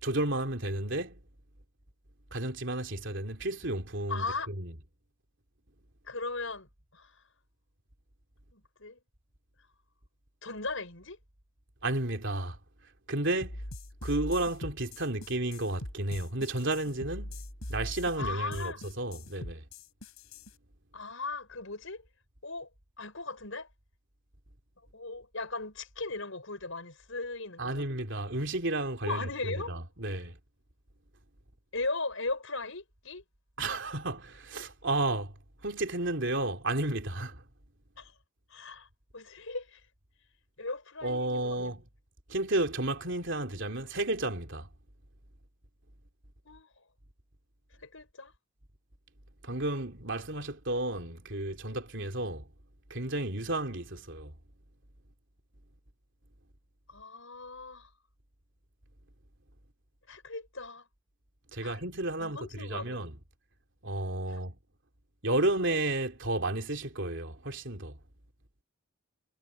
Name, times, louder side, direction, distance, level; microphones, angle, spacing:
voice 1, 0.0-1.2 2.3-4.7 11.8-12.6 13.1-13.6 14.0-17.4 17.7-19.6 27.6-30.4 33.6-37.4 41.0-41.8 42.3-44.7 49.4-52.5 52.9-54.3 61.5-63.2 63.8-64.6 65.2-68.0, right 2 dB, 55° right, 3.3 m, -32 dB
voice 2, 4.1-4.5 6.0-7.2 8.5-9.0 10.4-11.2 18.2-18.8 20.9-22.0 22.4-22.7 23.0-23.7 24.9-27.8 29.0-29.8 31.7-33.2 38.0-38.1 38.5-38.9 39.1-39.8 40.6-41.7 46.5-46.9 47.8-48.3 56.9-57.9 60.1-60.9 61.6-61.8 62.2-63.1 64.3-64.4, left 3 dB, 65° left, 5.8 m, -38 dB
sound 1, 13.4-20.5, left 1 dB, 85° left, 5.4 m, -41 dB
head